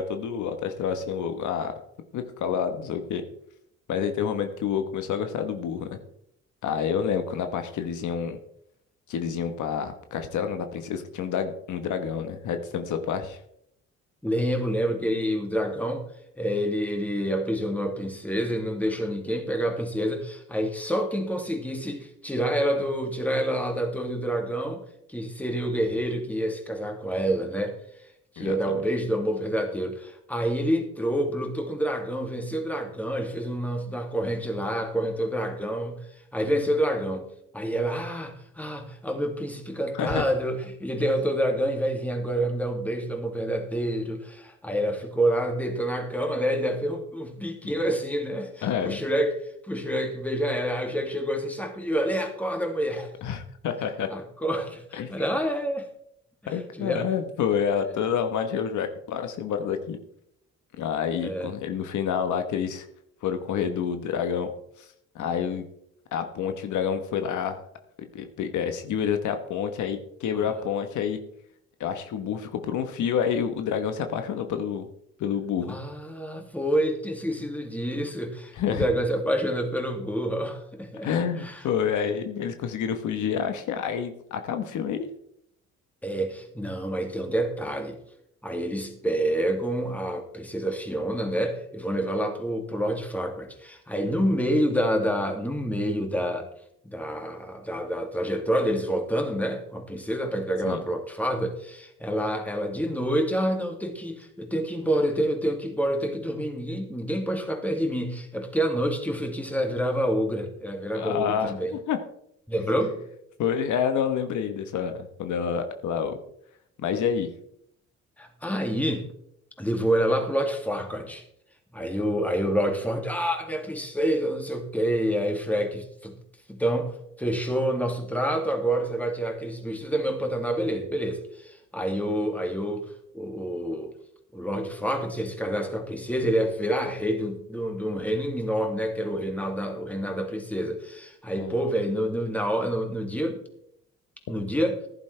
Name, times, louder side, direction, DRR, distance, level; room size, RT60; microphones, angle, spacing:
voice 1, 0.0-1.7 2.1-3.2 3.9-6.0 6.6-8.4 9.1-13.4 28.4-28.6 39.9-40.2 48.6-49.0 53.2-54.1 54.9-55.1 56.5-60.0 60.8-62.9 63.2-64.5 64.8-64.9 65.1-65.7 66.1-67.6 68.0-71.2 71.8-74.9 75.2-75.8 78.5-78.8 81.0-85.1 100.6-100.8 110.9-111.5 111.9-112.0 113.4-116.2 116.8-117.3 141.4-141.6, left 7 dB, 75° left, 7 dB, 1.2 m, -28 dB
voice 2, 14.2-16.0 16.4-24.8 25.1-27.8 28.3-36.0 36.3-37.3 37.5-49.3 49.6-53.1 54.1-55.9 56.4-57.1 61.2-61.5 70.4-70.5 75.7-81.1 81.4-81.6 86.0-88.0 88.4-96.5 96.8-111.7 112.5-113.0 118.2-119.1 119.6-121.2 121.7-126.2 126.5-126.9 127.2-133.9 134.3-143.4 144.3-144.8, equal, 5° left, 3 dB, 2.3 m, -28 dB
14.5 x 11.0 x 3.3 m, 0.72 s
cardioid pair, 90°, 30 cm